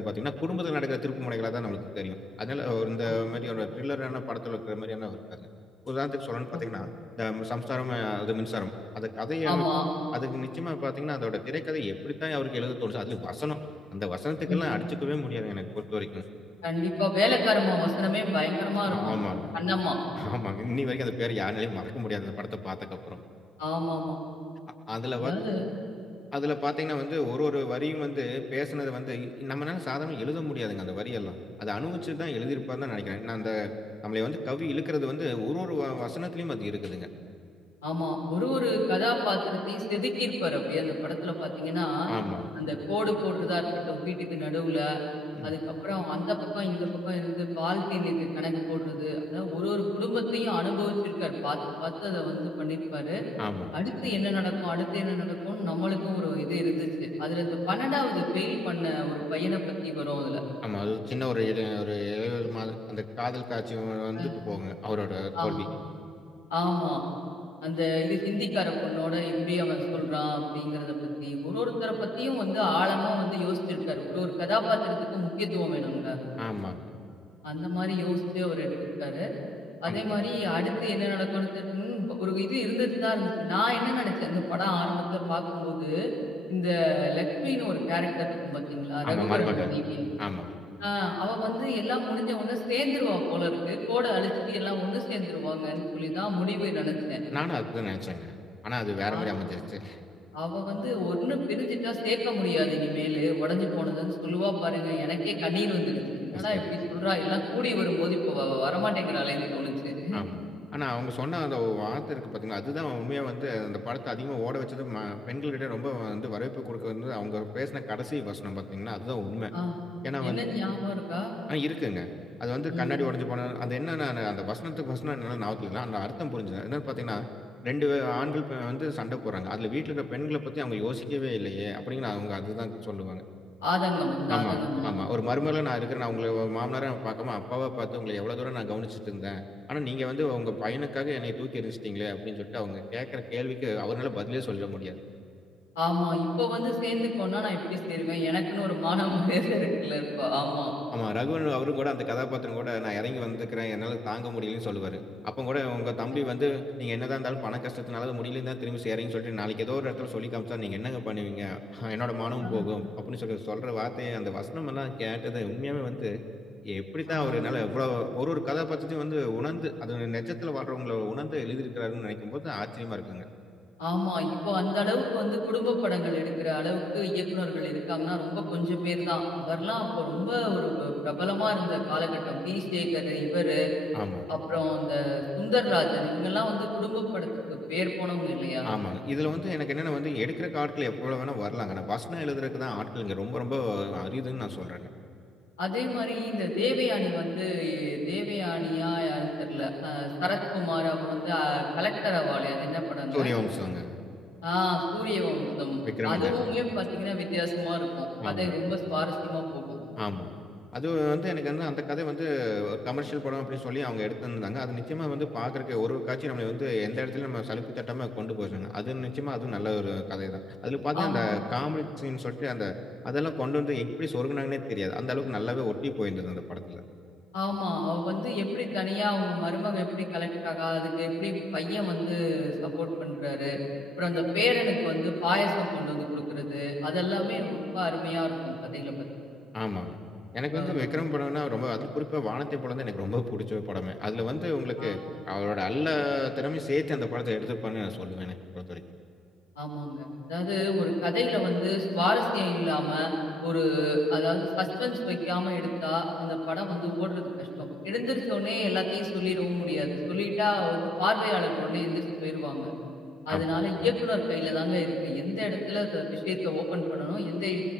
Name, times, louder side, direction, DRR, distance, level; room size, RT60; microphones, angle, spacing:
voice 1, 0.0-5.5 5.8-6.9 7.2-9.6 10.1-13.6 13.9-16.2 18.9-19.5 20.2-23.2 24.9-25.4 26.3-33.8 34.0-37.1 42.1-42.5 45.3-45.5 53.4-53.8 60.6-65.7 76.4-76.9 79.9-80.0 89.0-89.7 90.2-90.6 97.3-98.3 98.6-100.0 106.3-106.7 110.1-110.4 110.7-119.5 120.0-120.4 121.5-122.1 122.4-127.3 127.6-133.2 134.3-139.4 139.7-145.0 150.9-166.2 166.6-173.2 183.9-184.4 188.6-194.9 203.1-204.0 205.8-206.4 208.2-208.6 210.0-210.4 210.7-222.8 223.0-226.8 239.5-240.0 240.3-248.8 263.3-263.5, left 3 dB, 30° left, 6 dB, 2.7 m, -32 dB
voice 2, 9.4-9.9 14.5-14.6 16.6-19.1 19.5-20.0 23.6-24.2 25.2-25.6 37.8-42.1 42.5-45.0 45.4-53.2 53.7-60.4 64.1-64.3 65.3-65.6 66.5-67.0 67.6-70.9 71.2-76.2 77.4-79.3 79.8-86.1 86.5-90.0 90.8-97.2 99.1-99.3 100.3-110.2 119.5-119.8 120.2-121.3 122.7-122.9 133.6-134.9 145.8-150.7 162.4-162.6 167.1-167.4 173.8-183.7 184.3-188.7 195.6-203.3 204.4-209.8 220.9-221.3 227.3-233.6 234.0-238.9 240.5-240.8 244.8-245.0 249.6-253.1 253.4-262.7 263.3-267.6, left 2 dB, 80° left, -4 dB, 5.2 m, -29 dB
30.0 x 21.0 x 9.5 m, 2.7 s
figure-of-eight pair, 45°, 0 cm